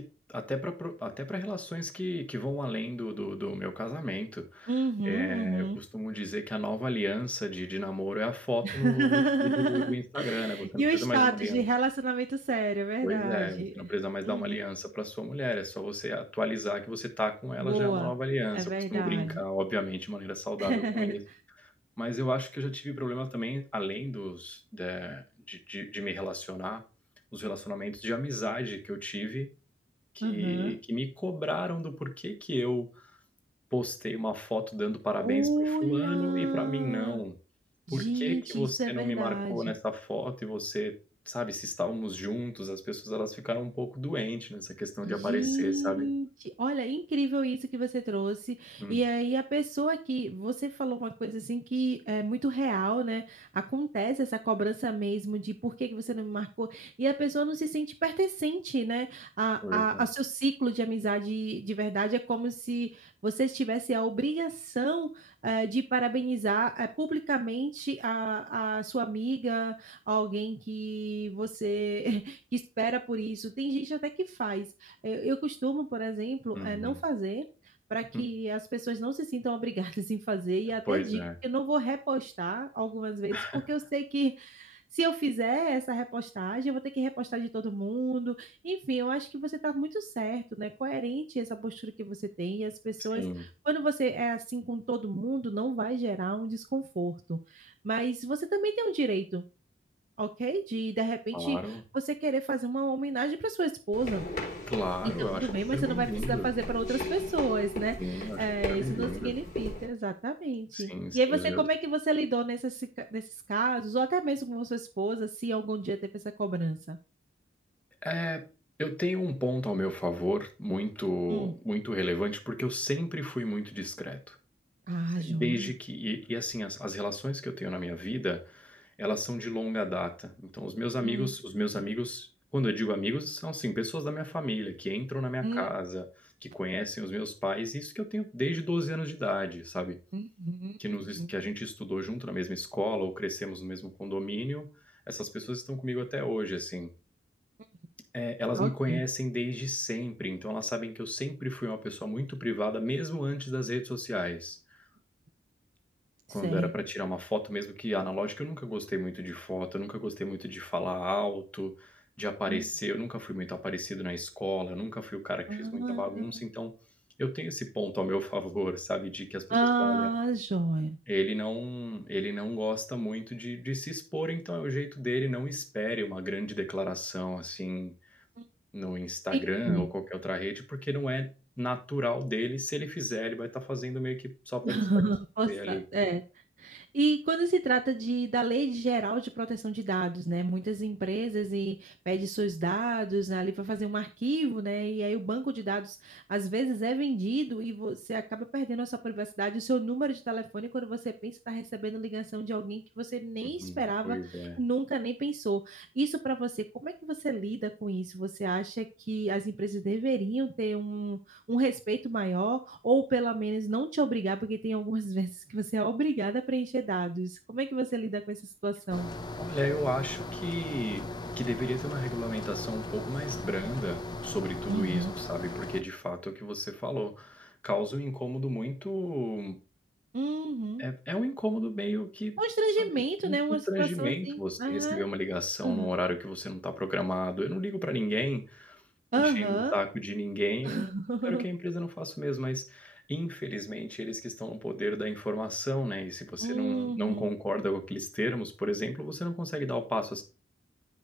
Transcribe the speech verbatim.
até para até para relações que, que vão além do, do, do meu casamento. Uhum, É, eu uhum. costumo dizer que a nova aliança de, de namoro é a foto no, no feed do, do Instagram, né? Você não E o precisa mais de status de aliança. relacionamento sério, é Pois é, você não verdade. precisa mais dar uma Uhum. aliança para sua mulher, é só você atualizar que você tá com ela, já é uma Boa, nova é aliança. Eu costumo verdade. brincar, obviamente, de maneira saudável com isso. Mas eu acho que eu já tive problema também, além dos da de de de me relacionar, os relacionamentos de amizade que eu tive, que Uhum. que me cobraram do porquê que eu postei uma foto dando parabéns para o fulano e para mim Olha! não. Por que que Gente, isso é você não me marcou verdade. nessa foto e você sabe, se estávamos juntos, as pessoas elas ficaram um pouco doente nessa questão de aparecer, sabe. Gente, olha, incrível isso que você trouxe. E Hum. aí a pessoa que você falou uma coisa, assim, que é muito real, né, acontece essa cobrança mesmo de por que que você não me marcou, e a pessoa não se sente pertencente, né, a Pois a ao é. seu ciclo de amizade de verdade, é como se você tivesse a obrigação, eh, de parabenizar, eh, publicamente a a sua amiga, alguém que você espera por isso. Tem gente até que faz. Eu eu costumo, por exemplo, eh, não Uhum. fazer, para Hum. que as pessoas não se sintam obrigadas em fazer, e até Pois digo é. que eu não vou repostar algumas vezes, porque eu sei que se eu fizer essa repostagem, eu vou ter que repostar de todo mundo. Enfim, eu acho que você está muito certo, né, coerente essa postura que você tem, e as pessoas Sim. quando você é assim com todo mundo, não vai gerar um desconforto. Mas você também tem o direito, ok, de de repente, Claro. você querer fazer uma homenagem para sua esposa. E Claro, tá eu tudo acho bem, mas super você não vai precisar bem-vindo. fazer para outras pessoas, né. Sim, eu acho Eh, super isso não bem-vindo. significa exatamente. Sim, E aí sim, você como é que você lidou nessas sica nesses casos, ou até mesmo com a sua esposa, se algum dia teve essa cobrança? É, eu tenho um ponto ao meu favor muito Hum. muito relevante, porque eu sempre fui muito discreto. Ah, Desde joia. que e e assim, as as relações que eu tenho na minha vida, elas são de longa data. Então os meus Hum. amigos os meus amigos, quando eu digo amigos, são assim, pessoas da minha família, que entram na minha Hum. casa, que conhecem os meus pais, isso que eu tenho desde doze anos de idade, sabe. Uhum, Que nos es que a uhum. gente estudou junto na mesma escola ou crescemos no mesmo condomínio, essas pessoas estão comigo até hoje, assim. Eh, elas me Ok. conhecem desde sempre, então elas sabem que eu sempre fui uma pessoa muito privada, mesmo antes das redes sociais. Quando era pra Certo. tirar uma foto, mesmo que analógica, eu nunca gostei muito de foto, eu nunca gostei muito de falar alto, de Hum. aparecer, eu nunca fui muito aparecido na escola, eu nunca fui o cara que fez muita bagunça, Ah. então eu tenho esse ponto ao meu favor, sabe, de que as pessoas falam: "Olha, Ah, joia. ele não ele não gosta muito de de se expor, então é o jeito dele, não espere uma grande declaração, assim, Hum. no Instagram ou Entendi. qualquer outra rede, porque não é natural dele, se ele fizer, ele vai estar fazendo meio que só pra te satisfazer Forçado, ali". é. E quando se trata de da Lei Geral de Proteção de Dados, né, muitas empresas e pede seus dados ali para fazer um arquivo, né, e aí o banco de dados, às vezes, é vendido e você acaba perdendo a sua privacidade, o seu número de telefone, quando você pensa estar recebendo ligação de alguém que você nem Uhum, esperava, pois é. nunca nem pensou. Isso para você, como é que você lida com isso? Você acha que as empresas deveriam ter um um respeito maior, ou pelo menos não te obrigar, porque tem algumas vezes que você é obrigada a preencher dados. Como é que você lida com essa situação? Olha, eu acho que que deveria ter uma regulamentação um pouco mais branda sobre tudo isso, Uhum. sabe, porque de fato é o que você falou, causa um incômodo muito Uhum. é é um incômodo meio que, sabe, Constrangimento, um né, uma situação constrangimento assim você receber aham. uma ligação num Aham. horário que você não tá programado. Eu não ligo pra ninguém, enchendo o Aham. saco de ninguém, espero que a empresa não faça o mesmo, mas infelizmente eles que estão no poder da informação, né, e se você não não Uhum. concorda com aqueles termos, por exemplo, você não consegue dar o passo a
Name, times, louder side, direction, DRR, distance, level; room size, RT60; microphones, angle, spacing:
voice 1, 0.0-4.7 5.0-11.6 13.0-21.2 21.6-21.7 22.0-26.8 27.3-29.5 30.1-33.1 33.7-37.3 37.9-40.9 41.3-46.1 48.8-49.0 59.6-60.0 76.5-77.0 78.1-78.2 80.9-81.3 83.3-83.6 93.0-93.4 101.3-101.8 104.7-106.5 108.0-109.3 110.7-111.6 118.0-118.4 118.8-124.4 125.1-132.3 132.5-140.0 140.8-144.7 145.1-146.9 148.1-154.8 156.3-166.7 167.2-169.4 169.8-170.1 171.1-177.9 178.7-184.7 185.5-185.8 203.4-204.6 219.4-221.1 221.4-229.6 230.8-232.3 232.8-232.9 233.2-233.4 233.7-238.8 239.1-240.9 241.2-250.2, equal, 10° left, 4 dB, 1.3 m, -33 dB
voice 2, 4.7-5.8 8.6-13.9 14.3-14.6 17.6-18.1 18.5-19.4 20.6-21.2 30.2-30.8 35.2-37.2 37.9-39.6 45.0-83.4 83.7-99.4 100.2-104.3 105.0-117.0 121.3-121.5 124.9-125.7 131.0-131.3 135.4-135.7 140.1-140.8 141.2-141.3 148.5-149.0 156.3-156.7 162.5-162.6 165.5-166.4 169.5-171.0 178.4-178.5 179.3-179.4 179.7-179.9 184.6-186.2 186.6-219.1 224.7-225.1 230.1-230.8 232.4-235.0 235.6-235.9 239.1-239.7 240.6-241.5 246.4-247.3, right 3 dB, 45° right, 7 dB, 0.5 m, -30 dB
sound 1, 103.9-109.9, left 1 dB, 45° left, 4.2 m, -37 dB
sound 2, 218.9-225.8, left 2 dB, 25° left, 0.6 m, -38 dB
14.0 x 5.0 x 2.6 m, 0.34 s
head